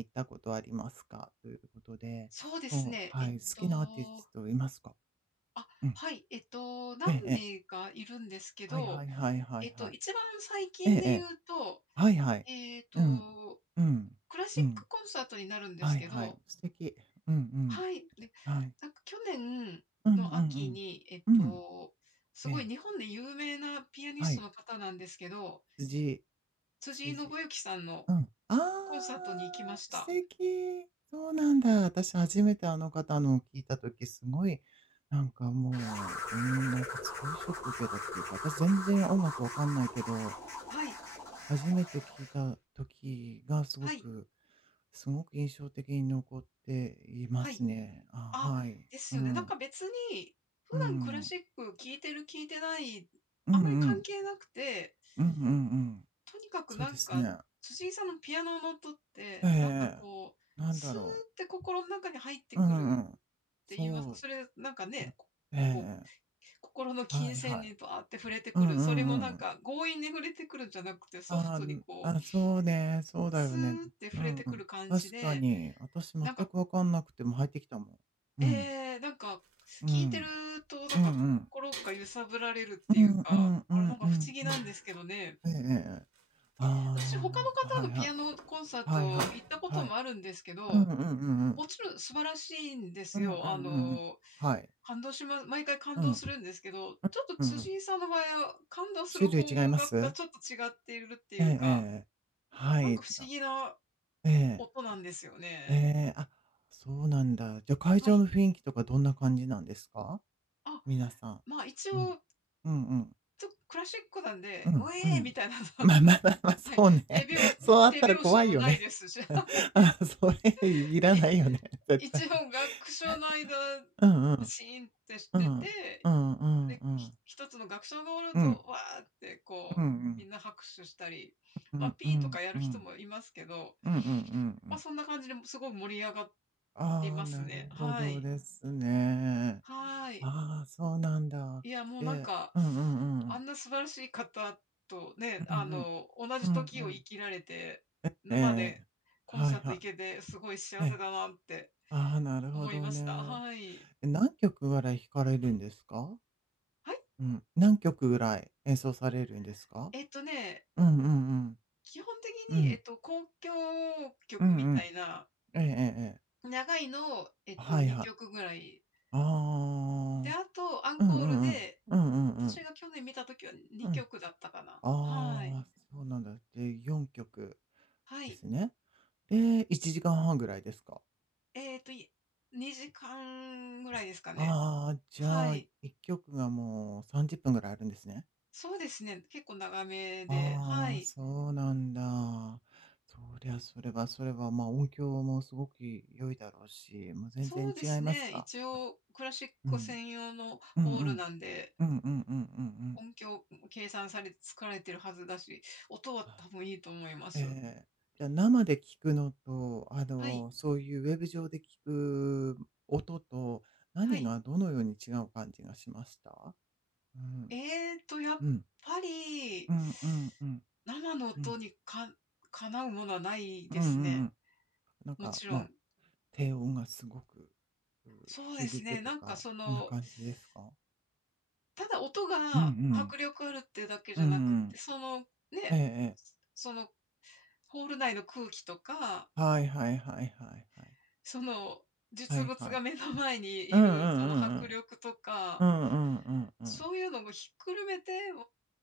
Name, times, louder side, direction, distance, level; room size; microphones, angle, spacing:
voice 1, 0.0-1.6 1.9-2.3 2.7-4.1 4.3-4.7 5.8-5.9 7.1-7.4 8.7-9.9 10.9-11.2 12.0-12.4 12.9-13.2 13.8-14.1 14.6-14.8 15.8-16.3 16.8-16.9 17.3-17.8 18.5-18.7 20.0-20.8 21.3-21.6 22.4-22.6 24.2-24.4 25.8-26.2 27.0-27.2 28.1-29.8 30.1-30.8 31.1-34.6 35.1-37.9 38.1-40.3 41.5-42.5 43.0-44.2 45.0-46.4 46.7-47.9 48.1-48.7 49.1-49.4 50.7-51.2 53.5-54.0 55.2-56.0 57.1-57.4 59.4-60.0 60.6-61.1 62.6-63.1 63.8-64.2 65.5-66.0 67.1-67.6 68.5-69.4 71.3-73.8 74.2-74.6 74.9-76.3 76.5-77.9 78.4-78.6 79.8-80.2 80.9-81.4 83.0-84.6 85.4-86.0 86.6-87.3 87.7-88.0 88.9-89.3 89.7-89.9 90.7-91.6 93.1-94.0 94.4-94.6 96.0-96.2 97.4-97.6 99.2-100.1 101.4-102.0 102.5-103.0 104.2-104.6 105.7-106.3 106.9-110.2 110.9-111.4 111.9-112.1 112.6-113.1 114.6-115.3 115.8-118.8 119.3-121.6 121.9-122.0 122.6-122.7 123.1-123.2 124.0-124.5 125.3-125.7 126.0-127.1 128.3-128.6 129.8-130.2 131.7-132.8 133.8-134.8 136.8-139.6 140.2-141.6 142.0-142.3 142.6-143.4 145.5-145.8 146.4-146.9 148.3-148.7 149.3-149.8 150.8-151.0 151.9-153.4 154.0-156.2 157.2-159.9 160.8-161.5 162.5-162.8 164.4-164.8 165.5-166.1 167.6-168.1 169.1-170.3 171.0-171.6 171.9-172.6 173.8-174.0 174.8-175.6 175.9-177.1 177.4-177.5 178.4-178.7 179.3-180.7 184.4-185.6 186.1-188.2 190.3-192.6 193.2-198.1 199.6-199.9 200.8-201.2 201.8-203.0 207.3-207.7 208.2-208.8 209.0-211.5 211.9-212.6 212.9-213.6 214.0-216.0 216.4-216.5 217.2-217.5 218.4-218.6 219.7-220.6 221.4-221.5 223.7-224.3 225.1-225.6 226.4-227.2 228.6-228.8 229.7-230.7 232.5-233.1 234.2-234.7 235.7-236.1 239.4-240.6 242.3-242.5 243.7-244.7 245.6-246.8, right 3 dB, 25° right, 0.3 m, -30 dB
voice 2, 2.3-3.3 3.5-4.2 5.5-9.0 9.6-11.8 12.5-13.5 14.3-14.6 14.9-16.3 17.7-19.8 20.1-21.9 22.3-25.6 26.8-28.0 28.9-30.1 40.7-41.0 43.8-44.0 47.4-47.6 48.3-50.3 50.7-53.0 53.5-55.2 56.3-57.3 57.6-59.7 60.0-60.3 60.7-62.4 62.6-63.0 63.7-65.1 65.7-66.2 66.4-72.5 73.3-75.4 76.2-76.4 78.4-79.4 79.7-81.1 81.5-85.3 86.6-90.8 91.6-94.5 94.8-101.8 102.8-103.7 104.7-105.8 108.0-108.2 110.6-111.1 111.5-112.2 113.4-115.9 116.7-116.8 117.1-117.5 117.9-119.5 119.7-119.9 120.6-121.2 122.0-123.9 124.5-126.0 126.7-127.1 127.4-129.8 130.2-134.2 134.7-136.3 137.0-138.2 139.6-140.2 141.6-142.8 143.3-144.6 144.9-147.8 148.2-148.8 149.3-152.1 152.5-153.8 156.8-157.0 159.9-160.6 161.8-165.2 166.4-168.7 170.2-171.7 172.5-174.8 175.0-175.5 178.1-178.3 181.5-182.0 182.5-184.5 185.2-185.6 188.5-191.1 197.4-201.7 203.0-203.4 203.7-207.5 210.2-210.4 214.0-214.2 217.5-218.4 218.8-220.3 220.9-222.1 222.5-224.3 225.2-225.7 228.3-230.5 231.8-234.4 234.7-235.2 235.5-235.7 236.6-236.9 237.2-239.2 241.2-241.8 242.1-245.6 246.6-248.4, left 3 dB, 35° left, 1.4 m, -40 dB
sound 1, 35.7-42.4, left 2 dB, 15° left, 1.6 m, -41 dB
sound 2, 79.4-79.6 80.2-80.3 80.6-81.3 81.7-82.2 82.8-83.1 84.5-85.0 86.1-86.2 86.6-86.7 87.0-89.7, right 5 dB, 75° right, 0.8 m, -43 dB
6.8 x 2.4 x 2.4 m
head